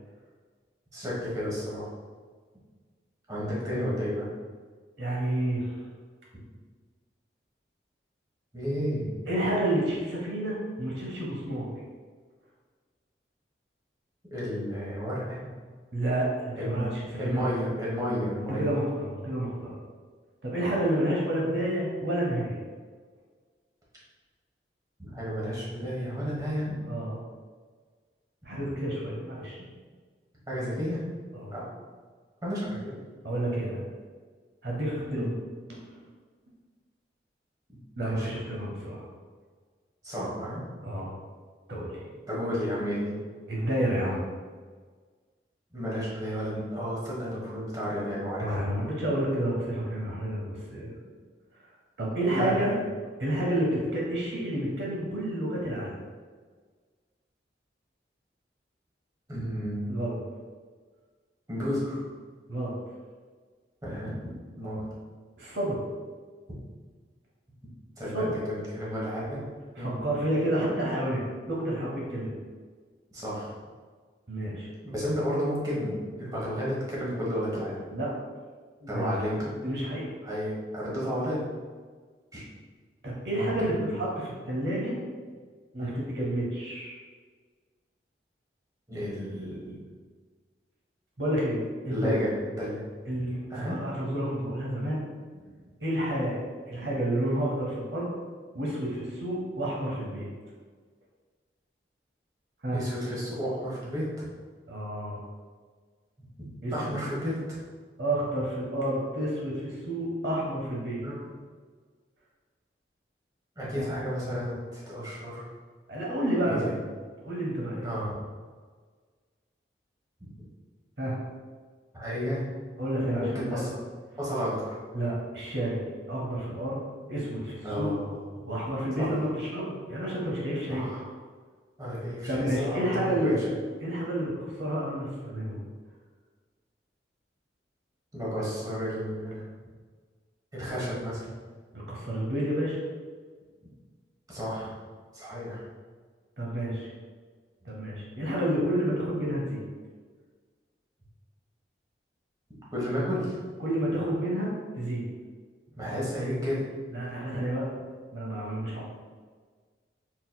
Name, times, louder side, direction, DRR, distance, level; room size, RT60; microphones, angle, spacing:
voice 1, 0.9-1.9 3.3-4.3 8.5-9.2 14.3-15.5 16.6-16.8 17.2-18.6 25.0-26.8 30.5-31.0 31.5-31.7 32.4-32.9 35.1-35.3 38.0-38.3 40.0-40.6 42.3-43.2 45.7-48.6 52.3-52.8 59.3-60.0 61.5-62.0 63.8-64.8 68.0-69.4 69.8-70.0 73.1-73.5 74.9-77.8 78.9-79.5 80.2-81.4 82.3-82.4 83.3-83.9 85.8-86.0 88.9-89.8 91.9-92.8 93.5-93.8 102.7-104.3 106.4-107.6 111.0-111.2 113.6-115.4 116.5-116.7 117.8-118.1 120.2-120.3 121.9-122.5 123.1-123.8 124.1-124.8 127.6-128.2 129.0-129.2 130.7-131.1 131.8-133.5 138.1-139.4 140.5-141.3 144.3-144.7 145.1-145.6 152.7-153.4 155.8-156.7, equal, 20° right, -6 dB, 1.1 m, -32 dB
voice 2, 5.0-5.8 9.3-11.7 15.9-17.4 18.5-19.8 20.4-22.6 26.9-27.2 28.4-29.6 31.3-31.5 33.2-33.9 34.6-35.3 35.7-36.1 38.0-39.0 40.8-41.1 41.7-42.0 43.5-44.2 48.4-50.9 52.0-52.7 53.2-56.0 59.9-60.1 62.5-62.7 64.6-64.8 65.4-65.8 68.1-68.3 69.8-72.4 74.3-74.7 77.9-78.1 78.8-79.2 79.6-80.1 83.0-85.0 85.7-87.0 91.2-92.1 93.1-93.4 93.7-95.0 95.8-96.4 96.7-98.1 98.5-100.3 102.6-102.8 104.7-105.2 106.6-106.9 108.0-111.1 113.8-113.9 115.9-116.7 117.2-117.9 121.0-121.2 122.8-123.7 124.9-125.8 126.1-126.8 127.1-127.9 128.5-130.9 132.3-133.4 133.8-135.6 138.4-138.5 141.7-142.8 146.4-146.9 147.6-149.6 153.6-155.0 156.9-157.7 158.1-158.8, right 1 dB, 70° right, -3 dB, 0.8 m, -30 dB
4.1 x 3.8 x 2.2 m, 1.5 s
head